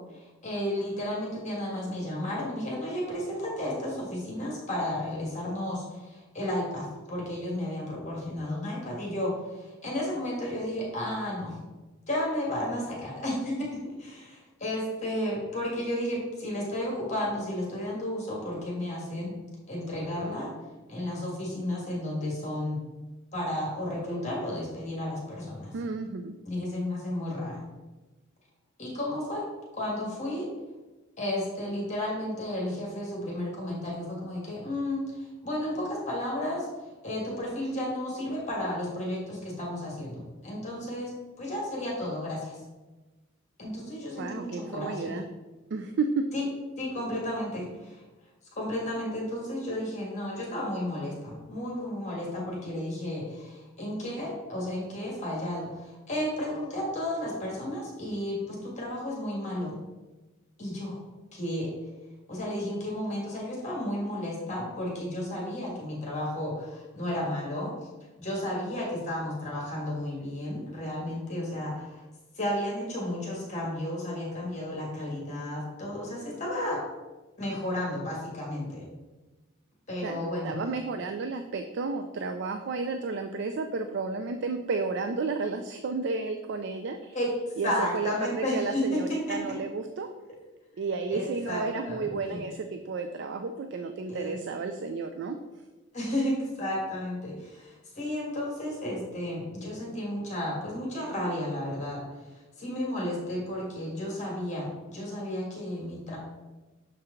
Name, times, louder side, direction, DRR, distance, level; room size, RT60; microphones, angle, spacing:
voice 1, 0.1-11.6 12.1-19.3 19.7-20.5 20.9-22.8 23.3-25.7 26.5-27.6 28.8-29.5 29.7-30.5 31.2-36.7 37.0-42.6 43.6-45.2 46.3-46.5 46.8-48.0 48.5-59.8 60.6-61.0 61.3-61.7 62.3-67.7 68.2-72.0 72.3-76.8 77.4-78.8 79.9-80.6 87.1-87.3 87.6-89.4 91.1-92.4 94.1-94.3 95.9-102.0 102.6-106.2, left 1 dB, 35° left, -3 dB, 1.6 m, -33 dB
voice 2, 25.7-26.3 44.2-45.3 45.7-46.2 80.0-87.2 87.6-90.1 90.8-95.4, right 4 dB, 55° right, 7 dB, 0.4 m, -32 dB
6.6 x 4.4 x 3.7 m, 1.2 s
head